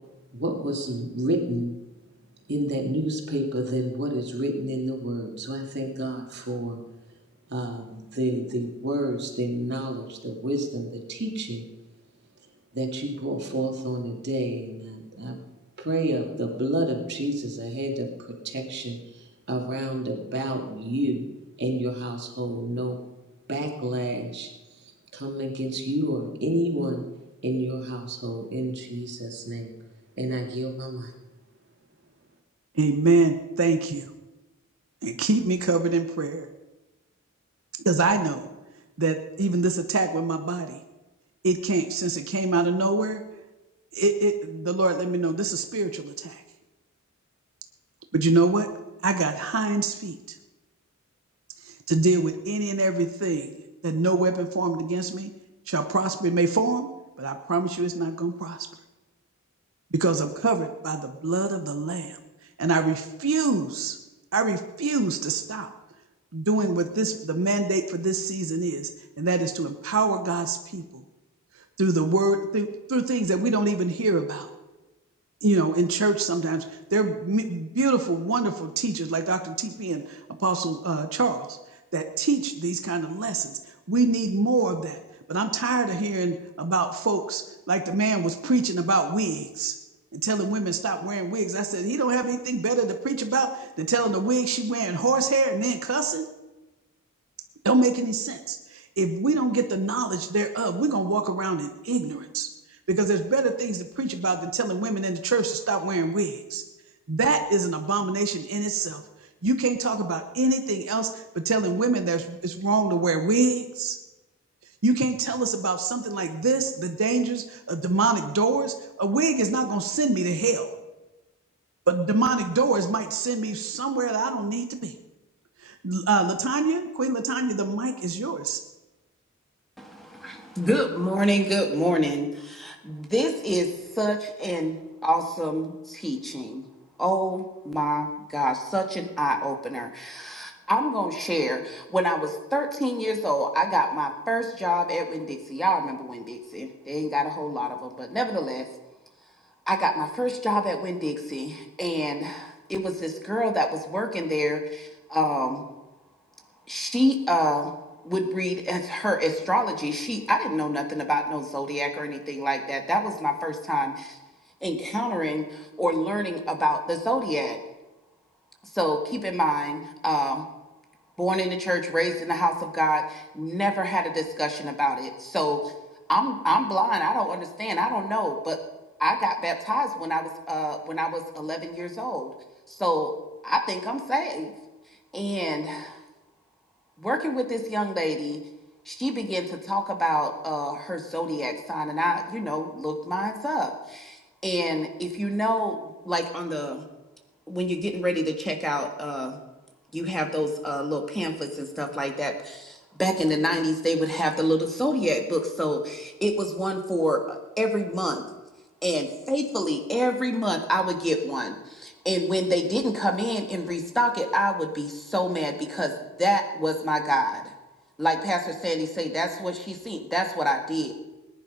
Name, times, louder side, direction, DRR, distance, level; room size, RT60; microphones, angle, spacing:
voice 1, 0.3-1.7 2.5-6.8 7.5-11.6 12.7-15.4 15.8-18.1 18.4-19.0 19.5-21.2 21.6-23.0 23.5-24.5 25.1-27.1 27.4-29.7 30.2-31.1, right 1 dB, 55° right, 2 dB, 2.7 m, -29 dB
voice 2, 32.7-34.1 35.0-36.5 37.8-38.5 39.0-40.8 41.4-43.2 43.9-46.4 48.1-48.7 49.0-50.1 51.6-53.5 53.8-55.3 55.7-56.9 57.2-58.6 59.9-62.2 62.6-64.0 64.3-65.7 66.3-68.9 69.2-71.0 71.8-74.5 75.4-81.5 81.9-83.5 83.9-85.0 85.3-87.4 87.7-89.7 90.1-96.2 97.6-102.5 102.9-106.6 107.1-109.0 109.4-114.0 114.8-120.7 121.9-124.9 125.6-128.6, right 3 dB, 80° right, 8 dB, 1.0 m, -25 dB
voice 3, 129.8-134.7 135.0-136.6 137.0-148.7 149.7-155.6 156.7-157.7 158.0-164.2 164.6-167.6 168.7-170.4 171.2-175.7 176.1-178.6 179.0-182.3 182.7-183.1 183.4-184.5 185.1-186.0 187.0-188.4 188.9-196.8 197.5-199.4 199.9-208.2 208.8-215.9 216.2-217.5 218.0-220.9, equal, ahead, 4 dB, 1.5 m, -27 dB
19.5 x 10.5 x 5.3 m, 1.1 s
head